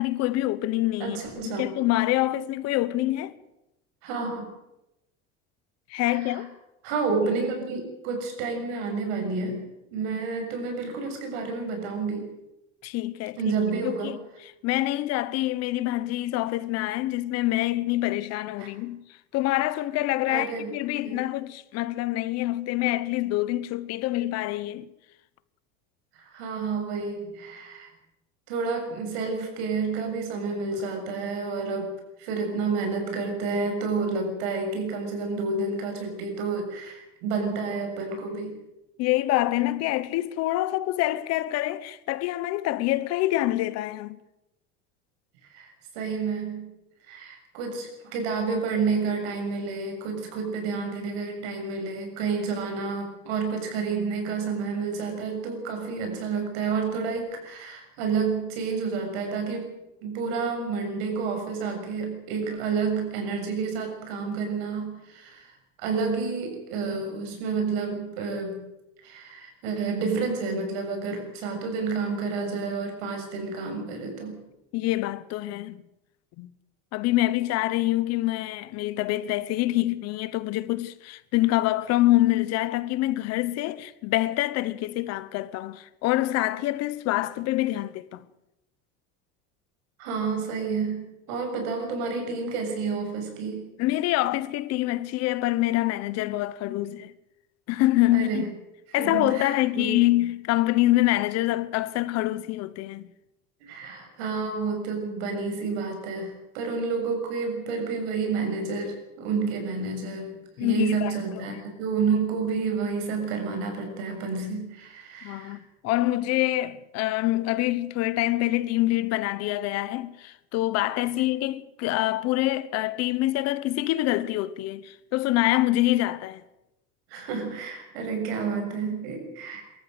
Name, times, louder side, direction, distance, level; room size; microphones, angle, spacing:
voice 1, 0.0-3.3 5.9-6.5 12.8-13.4 13.8-14.2 14.6-19.0 19.3-24.9 39.0-44.2 74.7-75.8 76.4-76.5 76.9-88.2 93.8-97.1 97.7-98.5 98.9-103.1 110.6-111.6 115.2-126.4, left 16 dB, 55° left, 1.1 m, -26 dB
voice 2, 1.0-1.7 4.0-4.5 6.0-6.5 6.8-12.3 13.4-14.2 18.6-18.7 20.3-20.7 21.0-21.3 26.1-27.9 28.5-38.6 45.5-46.7 47.1-59.7 60.0-68.6 69.0-74.4 90.0-93.6 98.1-98.5 98.9-100.0 103.6-115.6 127.1-129.6, right 4 dB, 85° right, 7.0 m, -30 dB
24.0 x 13.5 x 8.0 m
cardioid pair, 145°, 30 cm